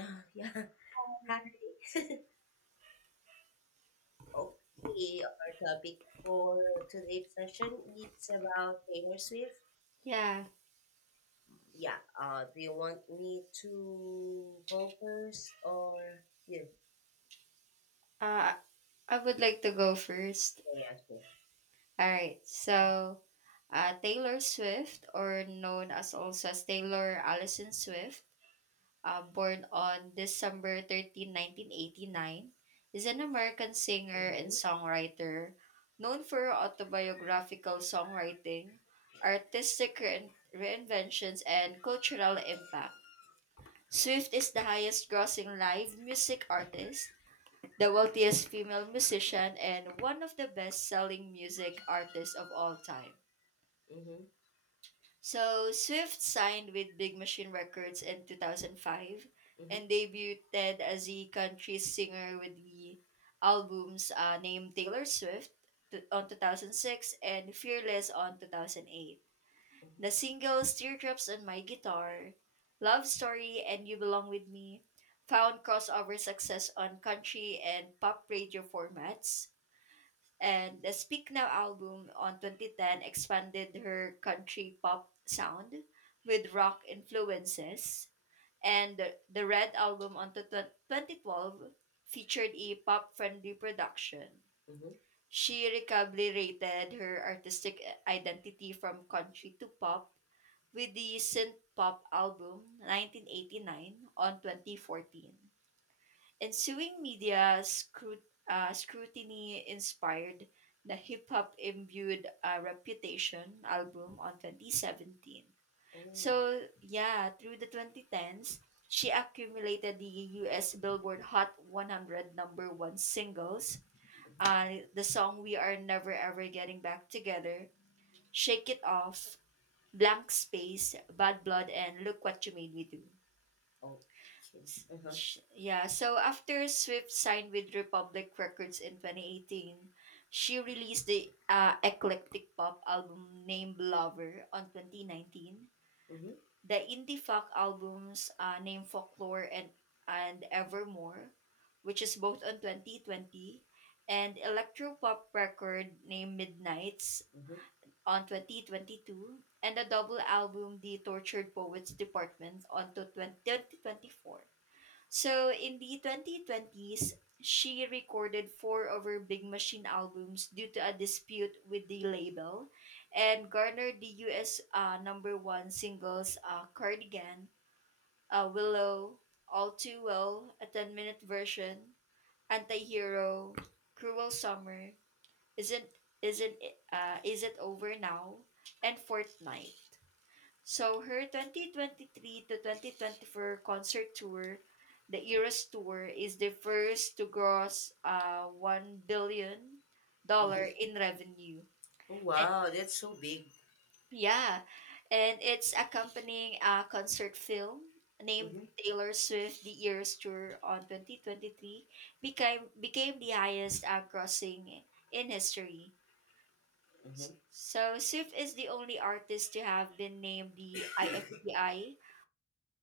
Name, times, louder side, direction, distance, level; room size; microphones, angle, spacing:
voice 1, 0.0-1.0 1.3-2.2 4.3-4.5 4.9-5.9 6.2-9.5 11.7-16.2 16.5-16.7 20.6-21.2 34.1-34.6 37.2-37.3 38.1-38.3 39.1-39.3 42.5-43.3 47.0-47.1 51.6-52.8 53.9-54.3 59.6-59.8 69.8-70.0 94.7-94.9 115.9-116.3 124.2-124.5 133.8-134.0 134.5-135.2 146.1-146.4 157.3-157.6 200.4-200.6 202.1-203.5 208.4-208.7 216.9-217.3 220.7-221.4, left 3 dB, 90° left, 0.5 m, -40 dB
voice 2, 0.9-1.3 2.8-2.9 3.3-3.4 4.3-4.4 7.6-7.7 10.1-10.5 18.2-18.5 19.1-20.5 22.0-23.2 23.5-28.2 29.0-32.5 32.9-35.5 36.0-38.8 39.2-42.9 43.9-47.4 47.8-53.1 55.2-59.3 59.7-63.0 63.4-65.5 65.9-69.1 69.7-72.3 72.8-74.8 75.3-79.5 80.4-85.0 85.3-85.8 86.2-88.0 88.6-91.7 92.1-94.3 95.3-100.0 100.7-105.3 106.4-108.2 108.5-110.5 110.8-115.4 115.9-118.6 118.9-123.8 124.1-127.7 128.3-129.4 129.9-133.1 134.2-134.4 134.7-134.8 135.1-145.7 146.6-149.7 150.1-151.3 151.8-157.2 157.5-157.7 158.1-164.4 164.8-167.1 167.4-177.5 178.3-179.2 179.5-181.9 182.5-183.6 184.0-184.9 185.6-185.9 186.2-188.4 188.8-189.8 190.7-194.6 195.1-199.8 200.2-201.6 202.4-202.5 204.1-207.9 208.2-214.8 215.1-215.9 217.2-222.2, right 5 dB, 40° right, 0.3 m, -36 dB
2.5 x 2.0 x 3.6 m
head